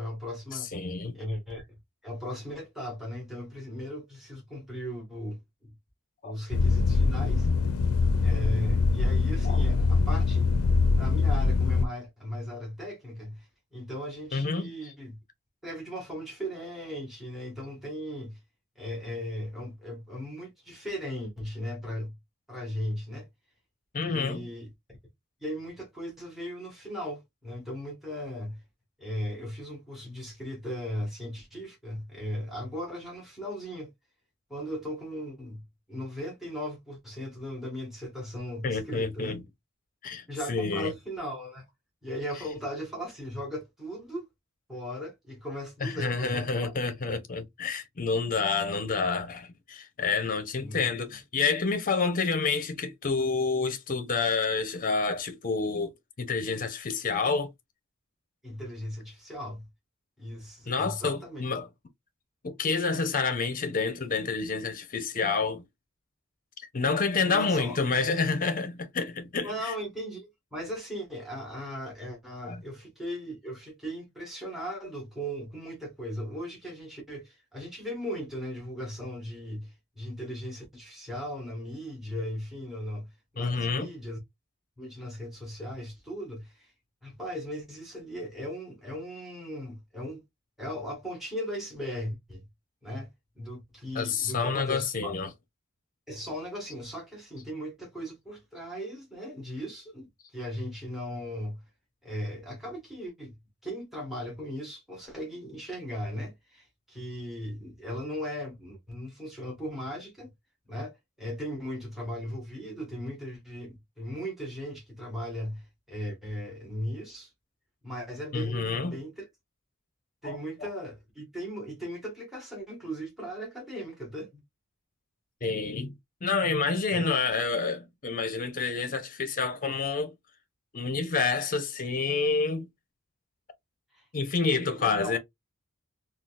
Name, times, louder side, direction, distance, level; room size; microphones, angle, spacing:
voice 1, 0.0-0.7 1.1-1.8 2.0-5.7 6.2-7.5 8.2-10.5 10.9-15.2 15.6-18.4 18.7-22.1 22.5-23.3 24.0-24.7 25.4-28.6 29.0-33.9 34.5-35.6 35.9-39.4 40.3-41.6 42.0-44.3 44.7-46.9 50.6-51.2 58.4-59.6 60.2-61.4 67.1-67.9 69.4-83.1 83.3-84.2 84.8-86.7 87.0-90.2 90.6-92.4 92.8-93.1 93.3-95.2 96.1-101.6 102.0-103.4 103.6-110.3 110.7-117.3 117.8-119.3 120.2-124.4 126.9-127.1 133.9-134.1 134.4-135.2, equal, ahead, 1.3 m, -37 dB
voice 2, 0.7-1.2 6.2-6.3 9.4-9.6 14.3-14.7 23.9-24.5 38.6-39.4 40.0-40.9 45.8-55.9 56.2-57.5 60.7-61.7 62.4-65.6 66.7-69.5 72.5-72.6 83.4-83.9 93.9-95.3 118.3-119.0 120.2-120.4 125.4-125.9 126.2-130.1 130.7-132.7 134.1-135.2, left 4 dB, 40° left, 0.7 m, -28 dB
sound 1, 6.5-11.8, left 4 dB, 80° left, 0.4 m, -23 dB
3.7 x 2.4 x 2.4 m
head